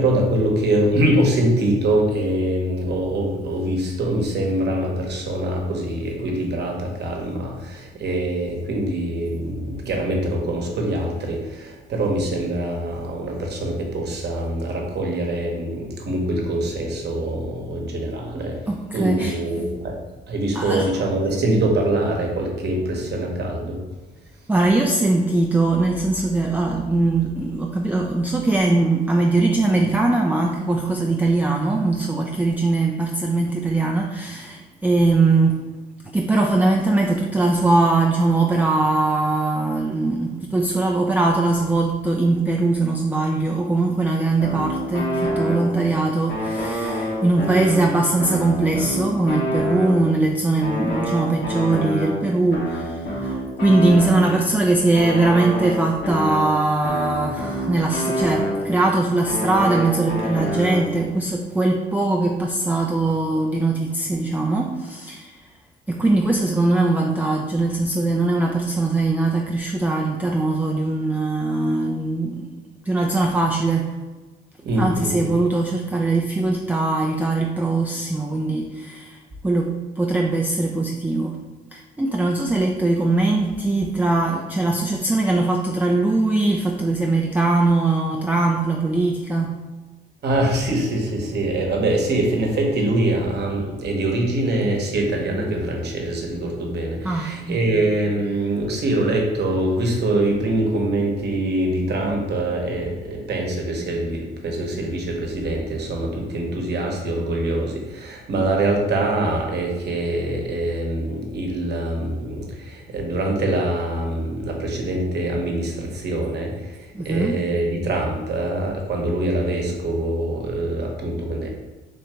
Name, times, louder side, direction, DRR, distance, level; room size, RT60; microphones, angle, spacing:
voice 1, 0.0-18.6 18.9-20.0 20.3-23.8 74.6-75.3 90.2-121.5, right 1 dB, 55° right, 1 dB, 0.9 m, -24 dB
voice 2, 18.4-19.4 20.6-20.9 24.5-35.6 36.1-65.4 65.9-72.5 72.9-73.9 74.8-79.2 79.4-81.4 81.7-89.5 97.0-97.6 116.9-117.3, right 2 dB, 10° right, 0 dB, 0.3 m, -21 dB
sound 1, 44.4-45.9 46.3-50.2 50.6-54.5 54.9-58.9 59.3-61.1, equal, 60° left, 1.1 m, -27 dB
3.9 x 2.7 x 3.3 m, 1.2 s
cardioid pair, 90°, 20 cm